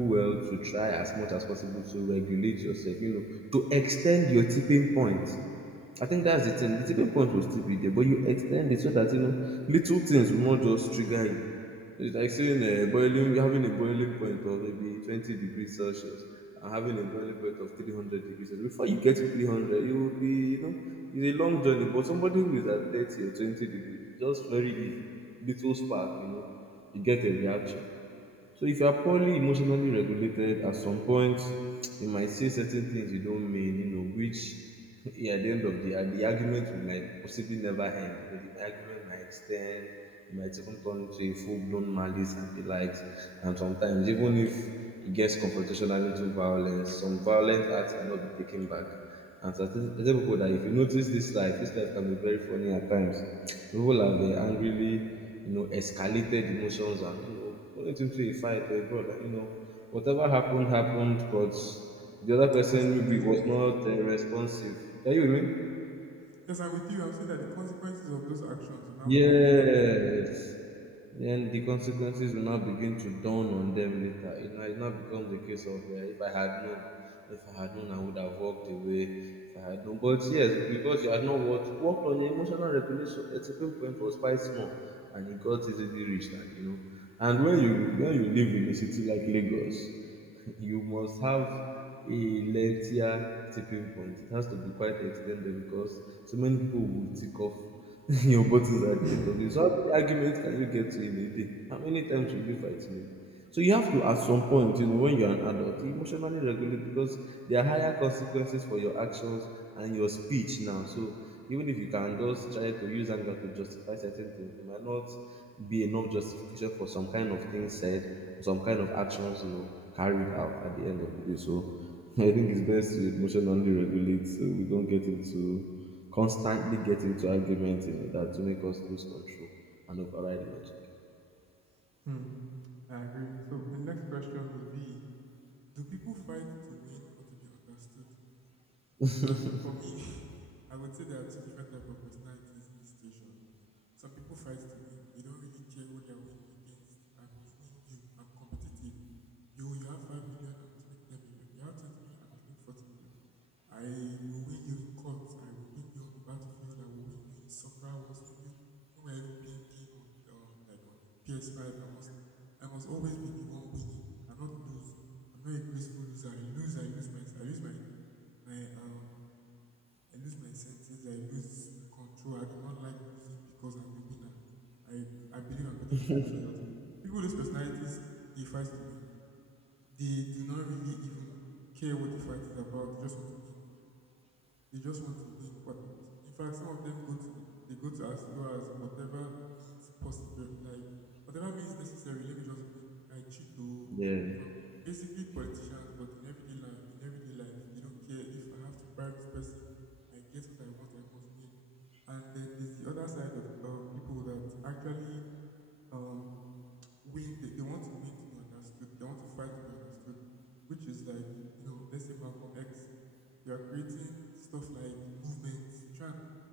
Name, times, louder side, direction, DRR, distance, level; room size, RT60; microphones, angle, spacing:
voice 1, 0.0-3.3 3.5-5.4 6.0-11.4 12.0-16.2 16.6-20.8 21.1-24.9 25.4-26.4 26.9-27.8 28.6-31.5 32.0-34.5 35.0-39.9 40.3-44.7 45.0-53.2 53.5-55.0 55.4-59.5 59.9-61.8 62.2-64.8 65.0-65.5 69.1-70.5 71.1-76.8 77.3-79.1 79.5-84.7 85.1-89.9 90.6-91.5 92.0-96.0 96.3-97.5 98.1-103.1 103.5-109.4 109.8-111.1 111.5-115.0 115.6-118.0 118.4-119.6 119.9-121.6 122.2-125.6 126.1-129.5 129.9-130.6 139.0-139.6 175.9-176.2 193.9-194.3, right 2 dB, 20° right, 4 dB, 0.8 m, -29 dB
voice 2, 62.7-63.5 66.5-69.8 71.7-71.8 99.0-99.3 132.0-132.3 132.9-135.0 135.7-137.1 137.4-138.1 139.2-140.2 140.7-143.4 144.0-146.8 147.2-148.9 149.5-152.5 152.8-153.1 153.7-158.5 158.9-161.0 161.2-162.1 162.6-164.0 164.3-164.8 165.3-167.8 168.4-169.1 170.1-174.3 174.8-176.6 177.0-178.0 178.3-179.0 179.9-181.4 181.7-183.5 184.7-185.7 186.2-190.8 191.3-192.8 193.1-193.9 194.4-194.5 194.8-199.6 200.1-201.5 202.1-205.2 205.9-206.3 207.0-210.2 210.7-211.2 211.6-212.8 213.4-216.2, right 3 dB, 45° right, 2 dB, 1.7 m, -43 dB
16.0 x 12.5 x 2.9 m, 2.8 s
supercardioid pair, 85°, 32 cm